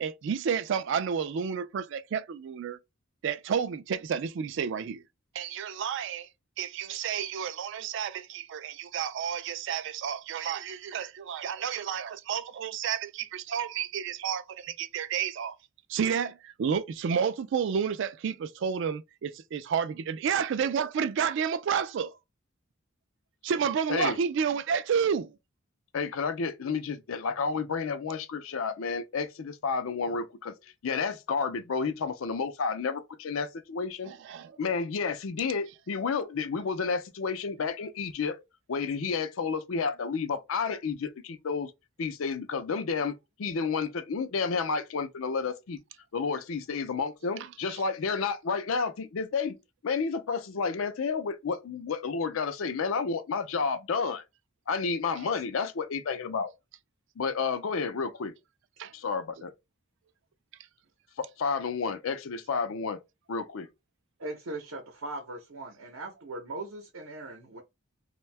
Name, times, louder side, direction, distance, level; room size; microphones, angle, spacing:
voice 1, 0.0-2.8 3.2-5.0 5.3-6.3 6.6-15.6 15.9-22.1 23.4-25.3 34.1-34.5 58.8-58.9, right 7 dB, 60° right, 0.3 m, -30 dB
voice 2, 25.9-30.5 30.8-34.1 34.6-38.4 38.7-41.7 42.0-45.8 46.1-49.6 49.8-54.2 54.7-56.5 57.2-58.3 58.9-59.5 61.2-63.0 63.3-63.7, left 5 dB, 75° left, 0.5 m, -31 dB
voice 3, 64.2-67.6, right 2 dB, 85° right, 0.7 m, -39 dB
2.6 x 2.2 x 3.2 m
head